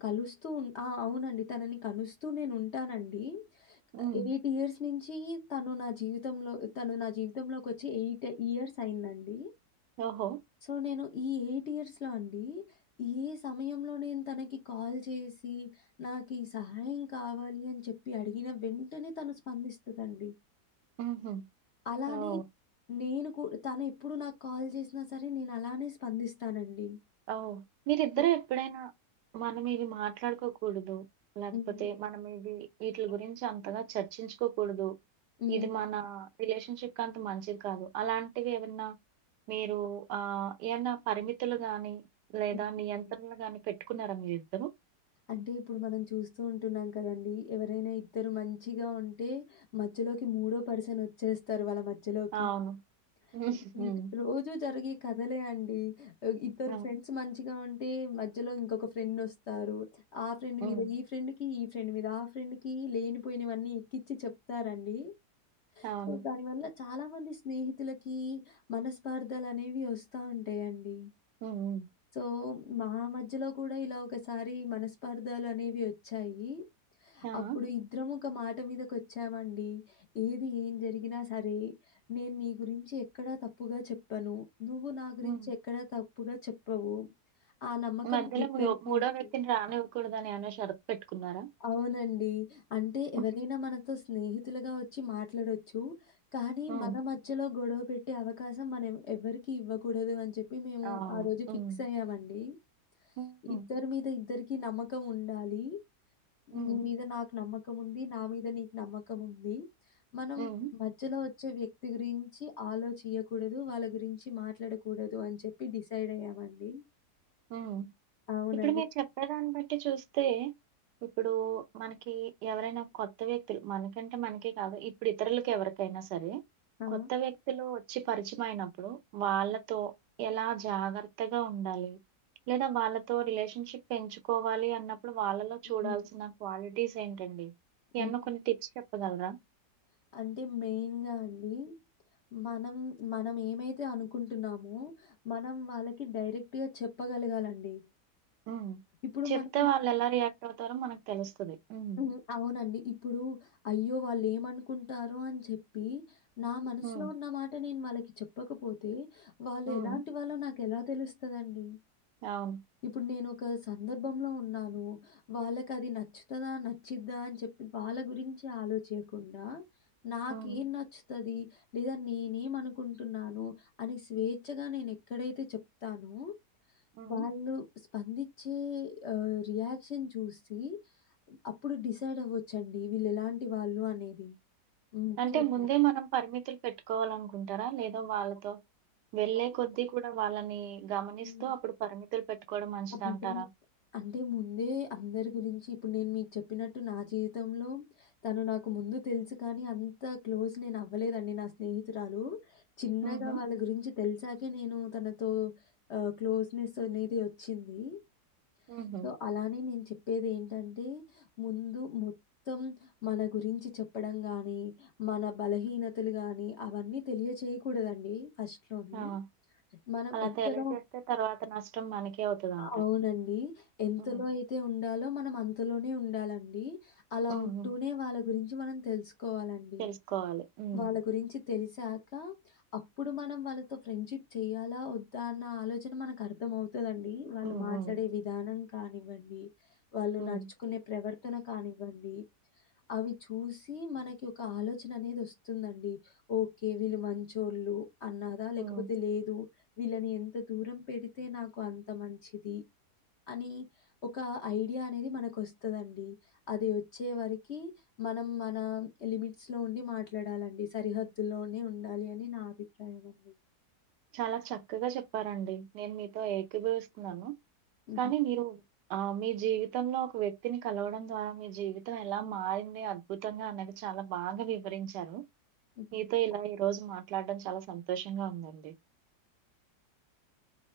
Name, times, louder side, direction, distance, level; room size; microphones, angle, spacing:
voice 1, 0.0-3.8 4.1-9.5 10.7-20.4 21.9-22.4 22.9-27.0 31.5-31.9 35.4-35.7 45.3-52.5 53.3-53.4 53.7-65.1 65.8-71.1 72.1-76.7 77.0-81.8 82.1-87.1 87.6-89.0 91.6-101.5 101.8-102.6 103.5-105.8 106.5-109.7 110.1-110.5 110.8-116.8 118.3-118.9 126.8-127.1 135.8-136.0 138.0-138.1 140.1-141.8 142.3-147.9 149.1-149.7 152.0-161.8 162.8-169.6 170.0-176.3 177.1-177.7 177.9-180.8 181.3-184.4 184.9-185.7 191.2-191.5 192.9-193.4 193.9-205.6 205.9-208.0 209.0-212.2 212.5-219.2 219.9-220.8 222.6-229.9 230.7-239.5 239.9-242.2 242.9-249.5 249.8-252.6 253.3-253.7 254.0-256.2 256.5-257.7 258.0-263.3 267.9-268.1 275.8-276.0, left 7 dB, 55° left, 0.8 m, -36 dB
voice 2, 3.9-4.3 10.0-10.4 21.0-21.5 22.1-22.5 27.3-28.9 29.3-31.1 31.4-35.0 35.5-39.0 39.5-42.0 42.3-44.7 52.3-52.8 53.3-54.1 56.7-56.9 60.6-60.9 65.8-66.2 71.4-71.9 77.2-77.6 85.2-85.5 88.0-91.5 93.2-93.3 96.7-97.0 100.8-101.8 103.2-103.7 106.5-106.8 110.4-110.7 117.5-117.9 118.6-120.5 121.0-126.4 126.9-129.9 130.2-132.0 132.5-137.5 137.9-139.4 148.5-148.8 149.3-152.0 156.8-157.1 159.7-160.0 162.2-162.6 170.3-170.6 177.0-177.2 185.2-188.6 189.1-193.5 203.0-203.4 208.7-209.1 218.9-219.3 220.1-222.7 224.0-224.2 227.3-227.7 229.8-230.9 237.4-238.0 240.2-240.5 248.6-248.9 264.1-267.3 268.0-268.6 268.9-275.2 275.9-278.7, right 11 dB, 80° right, 1.2 m, -34 dB
3.6 x 3.4 x 4.2 m
omnidirectional pair, 1.8 m